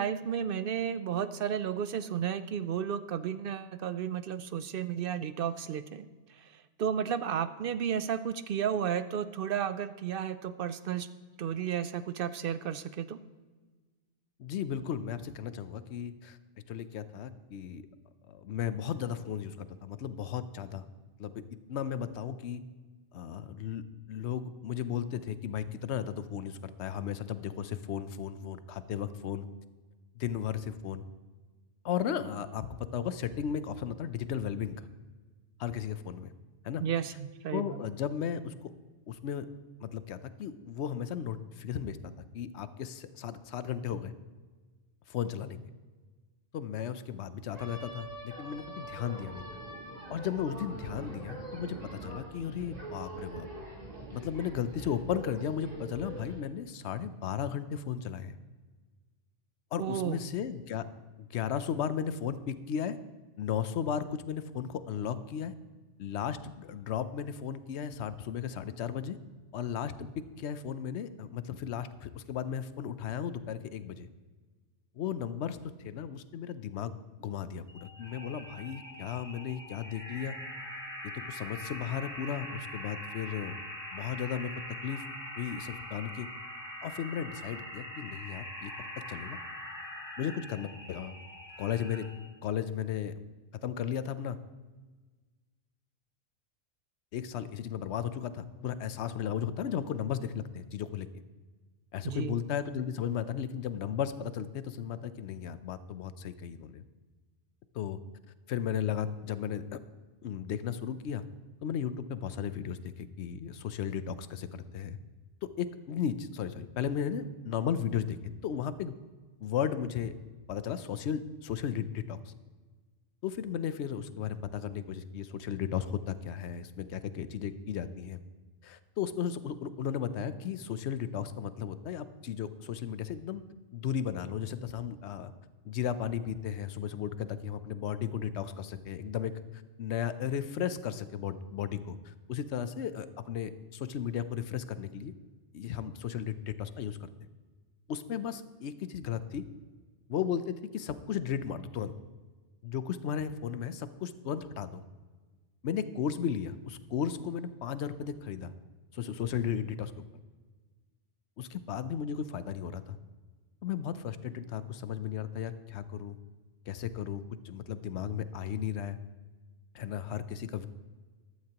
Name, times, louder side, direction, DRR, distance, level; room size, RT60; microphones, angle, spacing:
voice 1, 0.0-6.1 6.3-11.1 11.4-13.2 36.8-37.8 59.8-60.2 102.0-102.4, right 8 dB, 60° right, 13 dB, 0.6 m, -33 dB
voice 2, 14.4-16.4 16.7-17.8 18.3-19.6 19.8-20.8 21.2-21.4 21.7-22.6 23.1-29.5 30.2-31.0 31.8-34.9 35.6-36.3 36.6-36.8 37.5-38.7 39.1-39.5 39.8-44.1 45.1-45.6 46.5-49.4 50.1-53.5 54.1-58.4 59.7-60.9 61.2-63.0 63.4-65.5 66.0-69.2 69.5-70.1 70.4-74.1 75.0-76.9 77.2-80.3 81.0-83.6 83.9-84.5 84.8-85.0 85.4-86.3 86.8-89.4 90.2-91.2 91.6-92.1 92.4-93.1 93.6-94.4 97.1-101.1 101.9-106.8 107.7-108.0 108.5-109.8 110.2-111.2 111.6-115.0 115.4-118.2 118.4-118.9 119.4-120.1 120.5-122.3 123.2-128.2 128.6-133.4 133.7-135.3 135.6-145.1 145.5-147.1 147.9-149.4 150.1-151.9 152.6-154.8 155.6-158.5 158.9-159.9 161.4-163.0 163.6-166.2 166.7-169.0 169.7-170.7, left 8 dB, 70° left, 13 dB, 0.9 m, -35 dB
sound 1, 47.5-56.3, right 2 dB, 35° right, 3.6 m, -44 dB
sound 2, 77.7-92.3, left 1 dB, 15° left, 3.8 m, -43 dB
14.5 x 12.5 x 2.9 m, 1.3 s
omnidirectional pair, 1.2 m